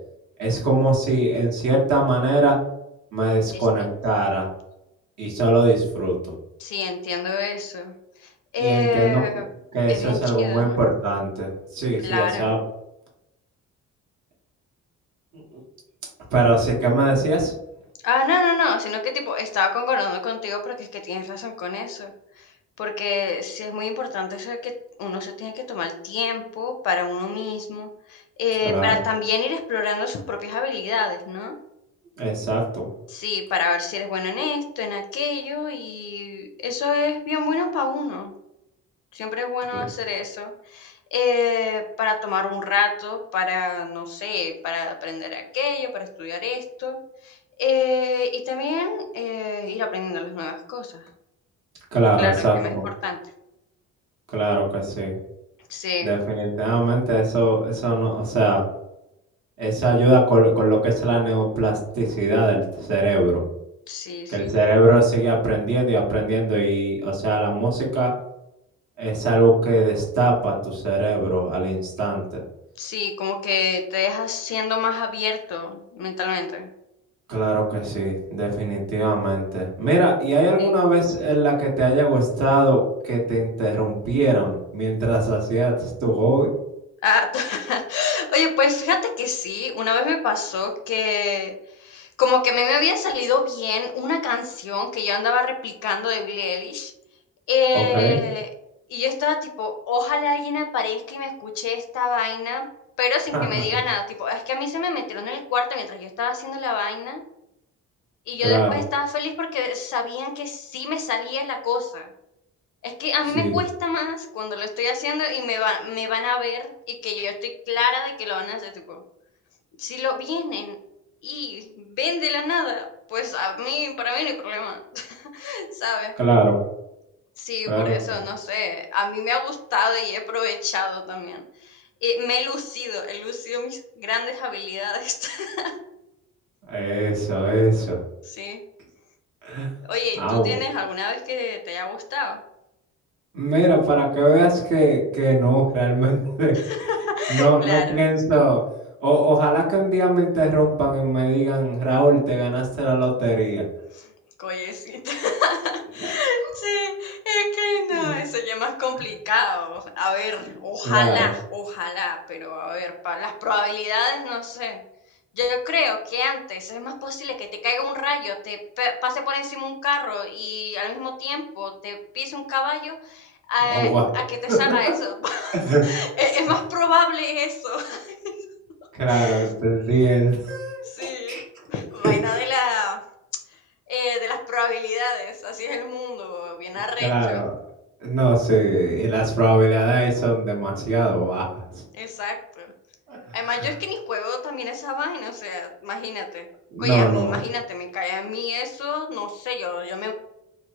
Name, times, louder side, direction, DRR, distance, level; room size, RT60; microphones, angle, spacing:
voice 1, 0.4-2.6 3.1-4.5 5.2-6.3 8.6-9.4 9.7-12.6 16.3-17.5 28.6-28.9 32.2-32.9 39.7-39.8 51.9-52.8 54.3-55.2 56.0-58.7 59.6-63.4 64.3-68.1 69.0-72.4 77.3-86.5 97.7-98.2 103.3-103.6 108.4-108.7 113.3-113.5 126.2-126.5 127.7-128.0 136.7-138.0 139.4-139.7 140.2-140.5 143.3-146.5 147.3-148.6 149.0-153.6 157.9-158.1 160.8-161.3 173.7-174.0 174.5-174.6 175.5-175.8 178.9-181.4 182.0-182.4 187.0-187.6 188.0-191.5 191.7-191.8 193.1-193.7 196.7-197.4, right 2 dB, 75° right, -2 dB, 1.2 m, -21 dB
voice 2, 3.5-3.9 6.6-7.9 8.5-9.5 9.9-10.8 12.0-12.5 18.0-22.1 22.4-22.5 22.8-24.7 25.0-31.5 33.1-38.3 39.1-47.0 47.2-51.0 52.2-53.2 55.7-56.1 63.9-64.5 72.8-76.7 80.6-80.8 87.0-91.5 91.8-96.9 97.5-98.5 98.9-102.6 103.0-107.2 108.3-112.1 112.8-119.0 119.8-120.8 121.2-126.1 127.4-135.7 138.3-138.6 139.9-142.4 146.5-148.0 153.9-154.1 154.4-164.8 165.3-178.2 179.1-179.6 180.8-181.4 181.7-183.0 183.9-187.4 191.9-192.7 193.3-196.5 196.8-200.1, left 5 dB, 85° left, 6 dB, 0.6 m, -26 dB
3.0 x 2.0 x 2.8 m, 0.84 s
cardioid pair, 90°, 30 cm